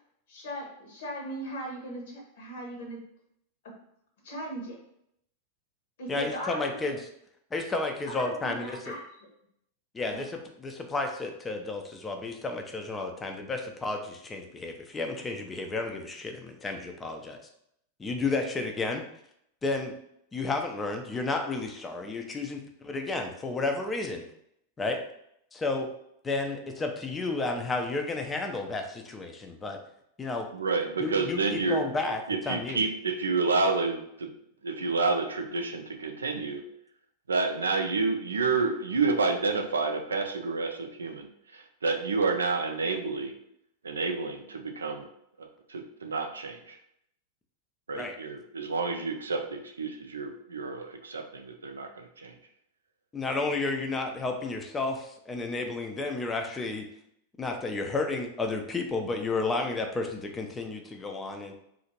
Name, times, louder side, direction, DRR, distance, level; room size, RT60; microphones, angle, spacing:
voice 1, 0.3-3.0 3.6-3.8 4.2-4.8 6.0-7.0 8.1-9.0 10.0-10.2, right 1 dB, 55° left, -1 dB, 0.9 m, -38 dB
voice 2, 6.1-7.1 7.5-8.9 9.9-17.4 18.0-19.0 19.6-19.9 20.3-24.2 24.8-25.0 25.5-25.9 26.2-29.8 30.2-30.5 31.0-32.2 32.5-32.8 47.9-48.1 53.1-56.8 57.4-61.5, left 3 dB, 15° left, 3 dB, 0.4 m, -32 dB
voice 3, 30.5-34.3 34.6-36.6 37.3-43.3 43.8-45.1 45.4-46.8 47.9-52.3, right 4 dB, 70° right, 4 dB, 0.4 m, -29 dB
2.8 x 2.4 x 2.8 m, 0.74 s
figure-of-eight pair, 90°, 0 cm